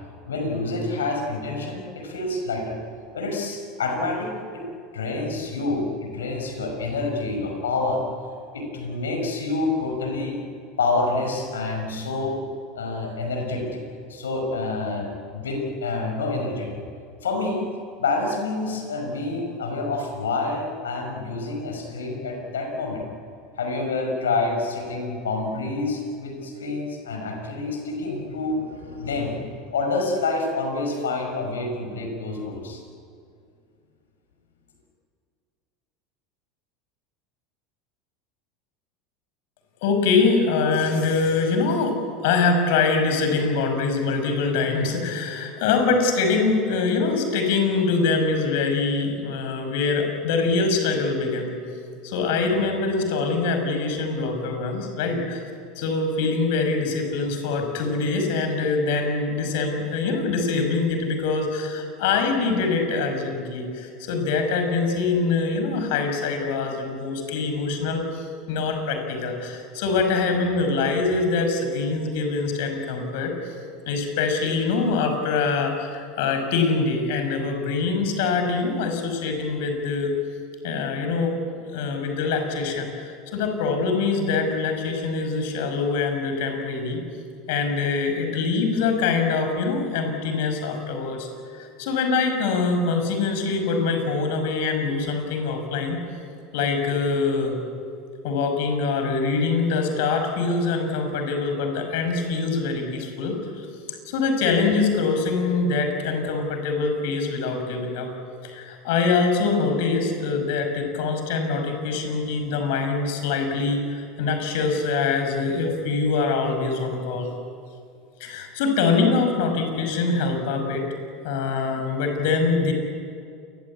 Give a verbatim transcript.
When music has intention, it feels lighter. When it's automatic, it drains you. It drains your energy, your power. It makes you totally powerless and so uh, energetic, so uh, with uh, no energetic. For me, balance means uh, being aware of why I am using a screen at that moment. Have you ever tried setting boundaries with screens and actually sticking to them? Or does life always find a way to break those rules? Okay, and uh, you know, I have tried setting boundaries multiple times, uh, but sticking, uh, you know, sticking to them is very uh, where the real struggle began. So I remember installing an application blocker once, right? So feeling very disciplined for two days, and uh, then disab- uh, you know, disabling it because I needed it urgently. So that urgency in uh, you know hindsight was mostly emotional, not practical. So what I have realized is that screens give instant comfort, especially you know after a, a team day, and our brain start you know associating with the uh, you know uh, with relaxation. So the problem is that relaxation is shallow and temporary, and uh, it leaves a kind of you know emptiness afterwards. So when I uh, consequently put my phone away and do something offline, like uh, walking or reading, the start feels uncomfortable, but the ends feels very peaceful. So the challenge is crossing that uncomfortable phase without giving up. I also noticed uh, that the constant notification keep the mind slightly anxious as if you are always on call. So turning off notification help a bit, um, but then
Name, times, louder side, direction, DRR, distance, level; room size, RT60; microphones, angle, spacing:
voice 1, 0.3-2.8 3.1-4.6 4.9-8.0 8.5-10.4 10.8-12.4 12.7-13.8 14.1-16.8 17.2-17.7 18.0-23.0 23.6-32.8, left 3 dB, 85° left, 3 dB, 5.7 m, -27 dB
voice 2, 39.8-51.6 52.0-55.4 55.8-73.3 73.9-80.1 80.6-81.3 81.7-87.0 87.5-96.0 96.5-97.6 98.2-103.7 104.1-108.1 108.4-117.3 118.2-120.8 121.2-122.7, left 4 dB, 65° left, 6 dB, 5.8 m, -24 dB
28.0 x 21.5 x 8.6 m, 2.3 s
hypercardioid pair, 80°, 0 cm